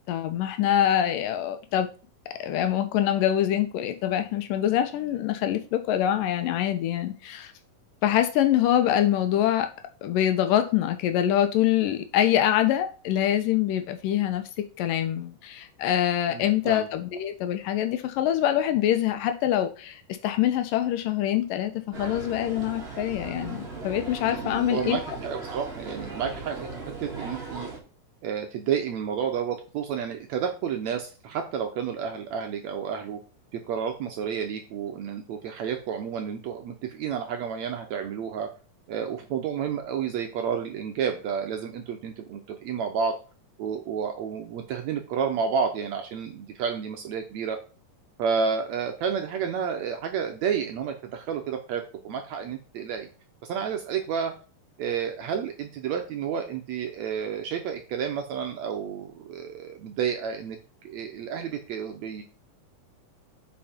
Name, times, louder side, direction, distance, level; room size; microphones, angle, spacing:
voice 1, 0.1-1.9 2.4-7.5 8.0-9.7 10.0-25.0, left 11 dB, 85° left, 2.5 m, -25 dB
voice 2, 16.3-16.9 24.7-27.7 28.2-33.2 33.5-38.5 38.9-43.1 43.6-47.6 48.2-53.1 53.4-54.3 54.8-60.6 60.8-62.2, right 7 dB, 70° right, 1.8 m, -30 dB
sound 1, 21.9-27.8, right 3 dB, 20° right, 2.3 m, -37 dB
7.6 x 5.4 x 4.4 m
omnidirectional pair, 3.8 m